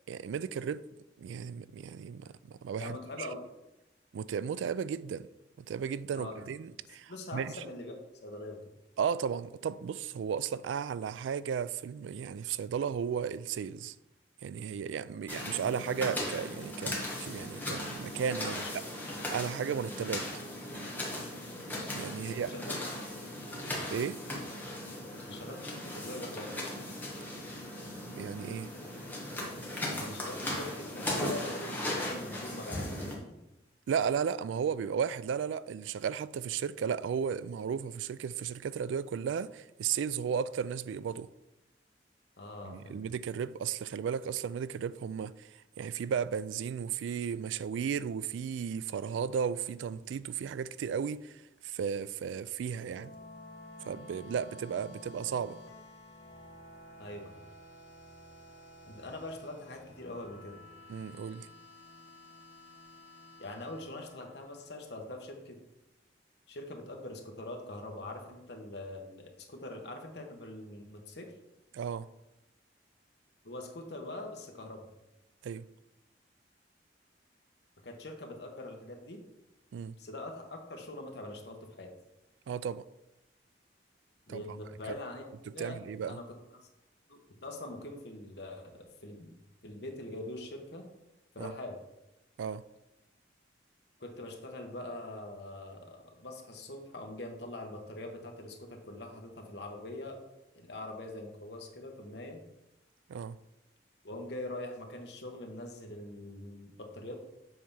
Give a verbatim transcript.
يعني ميديكال ريب يعني يعني ما, ما ما لا متعبة بحبوش. أوي. متع- متعبة جدا، متعبة جدا. اه وبعدين بص على حسب ماشي. اللي بقى في صيدلية وكده. اه طبعا. طب بص، هو اصلا اعلى حاجة في الم... يعني في صيدلة هو السيلز. يعني هي يعني يعني مش اعلى حاجة ك يعني ك يعني كمكانة يعني، لا، اعلى حاجة مرتبات. يعني هي عشان عارف، ايه؟ عشان عارف الإدارة بتاعتها. يعني ايه؟ عشان الإدارة اللي هم. لا لا لا، ما هو بيبقى واحد. لا لا لا، اللي شغال حتى في الشركة، لا، هو معروفة في الشركة، في شركات الأدوية كلها السيلز هو أكتر ناس بيقبضوا. اه فهمت. الميديكال ريب، أصل خلي بالك، أصلا الميديكال ريب هم يعني في بقى بنزين وفي مشاوير وفي فرهضة وفي تنطيط وفي حاجات كتير قوي في في فيها يعني. فب لا، بتبقى بتبقى صعبة. ايوه انا بقى اشتغلت حاجات كتير قوي قبل كده. امم قول لي. يعني اول شغلانه اشتغلتها مثلا اشتغلتها في شركه، شركه بتأجر سكوترات كهرباء. عارف انت ال- ال- السكوتر، عارف انت الم- الموتوسيكل؟ اه. هو سكوتر بقى بس كهرباء. ايوه. فكانت شركه بتأجر الحاجات دي. بس امم. ده أك- اكتر شغل متعب انا اشتغلته في حياتي. اه طبعا. طبعا. لان بعيدا كان عن اي كنت بتعمل حاجه، ايه انا بقى؟ كنت أص- كنت اصلا مقيم في ال في ال في البيت اللي جايبه الشركه في اه. الرحاب. اه. كنت بشتغل بقى، بصحى الصبح اقوم جاي مطلع البطاريات بتاعت السكوتر كلها حاططها في العربيه، العربيه زي ميكروباص كده تمنايه. اه. واقوم جاي رايح مكان الشغل منزل البطاريات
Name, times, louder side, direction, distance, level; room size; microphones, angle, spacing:
voice 1, 0.1-0.9 1.2-3.3 4.1-5.3 5.6-7.6 9.0-14.0 14.4-18.7 19.3-20.3 21.9-22.5 23.9-24.2 28.1-28.7 33.9-41.3 42.6-53.1 53.8-55.6 60.9-61.5 71.7-72.1 75.4-75.7 79.7-80.0 82.5-82.8 84.3-84.6 85.5-86.2 91.4-91.5 92.4-92.6 103.1-103.4, right 7 dB, 85° right, 0.3 m, -34 dB
voice 2, 2.8-3.5 6.1-6.4 7.1-8.6 18.4-18.7 22.2-23.1 25.2-26.7 29.9-33.4 42.4-43.0 57.0-57.3 58.8-60.6 63.4-65.6 66.5-71.3 73.4-74.9 77.8-79.2 80.0-81.9 84.3-85.8 86.1-86.3 87.1-89.3 89.6-90.9 91.3-91.8 94.0-100.2 100.5-102.4 104.0-107.2, left 1 dB, 65° left, 1.1 m, -43 dB
sound 1, 15.3-33.1, left 1 dB, 10° left, 1.1 m, -38 dB
sound 2, 52.7-65.0, left 1 dB, 90° left, 2.1 m, -52 dB
7.7 x 3.5 x 5.5 m
head